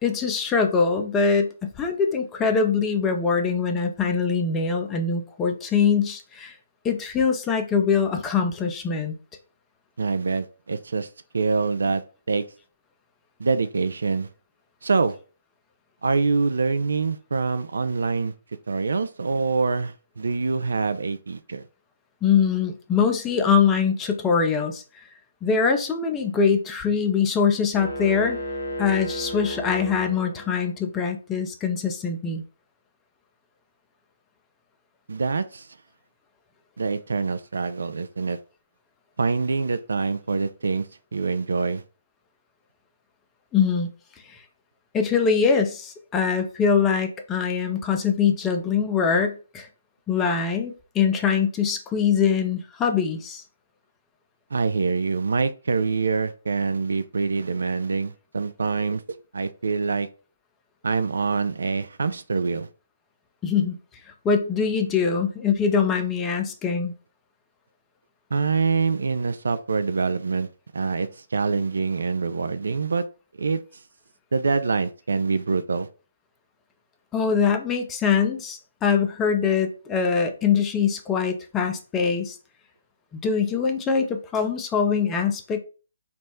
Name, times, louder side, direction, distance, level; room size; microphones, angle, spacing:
voice 1, 0.0-6.6 6.8-9.2 22.2-25.1 25.4-28.4 28.8-32.4 43.5-43.9 44.2-44.4 44.9-49.7 50.1-53.4 63.4-63.7 64.2-66.9 77.1-82.4 83.1-85.6, left 6 dB, 15° left, 0.5 m, -23 dB
voice 2, 10.0-11.1 11.3-12.4 13.4-14.3 14.8-15.2 16.0-18.3 18.7-21.6 35.1-35.7 36.8-38.4 39.2-40.9 41.1-41.8 54.5-59.0 59.3-60.1 60.8-62.7 68.3-70.5 70.7-73.0 73.4-73.6 74.3-75.9, right 4 dB, 65° right, 0.3 m, -25 dB
sound 1, 27.7-30.7, equal, 65° left, 1.0 m, -33 dB
3.4 x 2.0 x 4.2 m
figure-of-eight pair, 135°, 0 cm